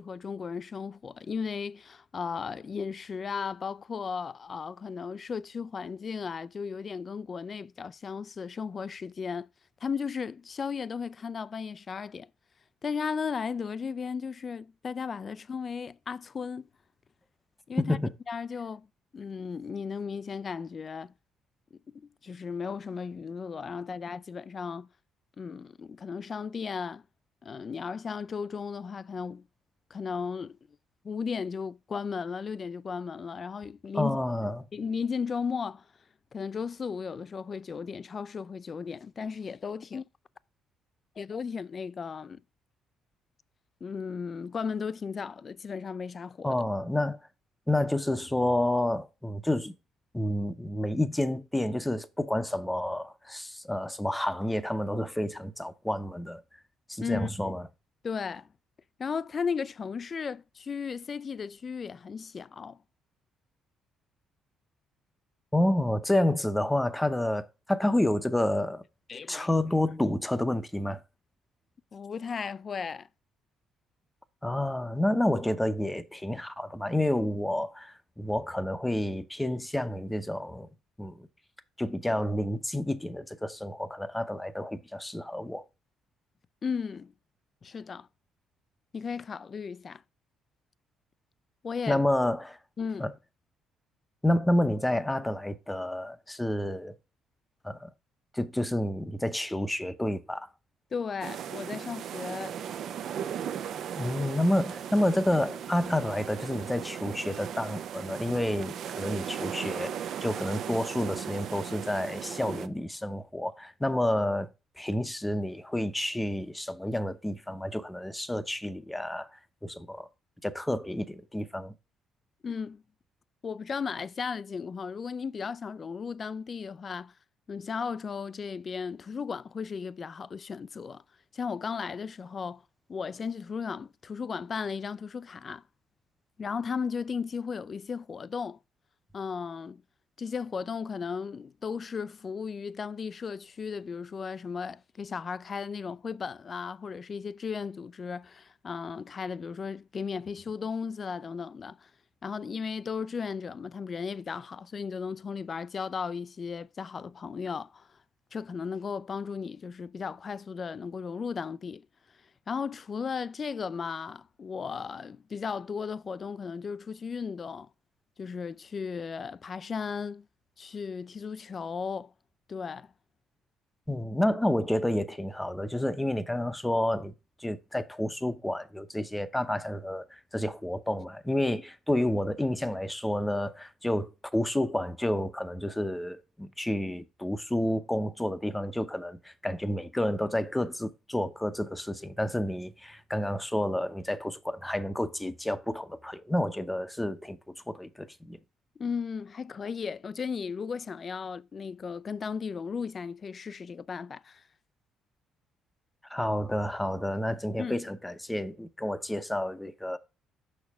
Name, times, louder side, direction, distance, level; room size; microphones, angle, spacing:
voice 1, 0.0-9.5 9.8-12.3 12.8-16.7 17.7-18.0 18.3-18.9 19.1-21.1 21.7-24.9 25.4-27.0 27.4-29.5 29.9-30.6 31.0-34.2 34.7-35.9 36.3-40.1 41.2-42.4 43.8-46.6 57.0-57.6 58.0-58.5 59.0-62.8 69.1-69.5 71.9-73.1 86.6-87.1 87.6-88.1 88.9-90.0 91.6-92.0 92.8-93.1 100.9-102.6 122.4-122.8 123.4-127.1 127.5-131.0 131.3-132.6 132.9-135.6 136.4-138.6 139.1-139.8 140.2-151.9 152.2-157.9 158.3-161.9 162.5-167.7 168.2-170.3 170.6-172.1 172.5-172.9 198.8-204.4 207.6-207.8, left 6 dB, 35° left, 0.4 m, -35 dB
voice 2, 17.8-18.1 33.9-34.7 46.4-47.2 47.7-49.7 50.1-56.4 56.9-57.7 65.5-68.8 69.3-71.0 74.4-80.7 81.0-81.3 81.8-85.6 91.9-92.6 93.0-93.1 94.2-96.9 97.6-97.9 98.3-100.5 104.0-109.9 110.2-114.5 114.8-119.3 119.6-120.1 120.4-121.7 173.9-177.1 177.4-197.4 197.7-198.4 206.1-210.0, left 1 dB, 10° left, 0.7 m, -29 dB
sound 1, 101.2-112.7, right 8 dB, 65° right, 0.6 m, -37 dB
6.5 x 6.0 x 3.5 m
cardioid pair, 115°, 0 cm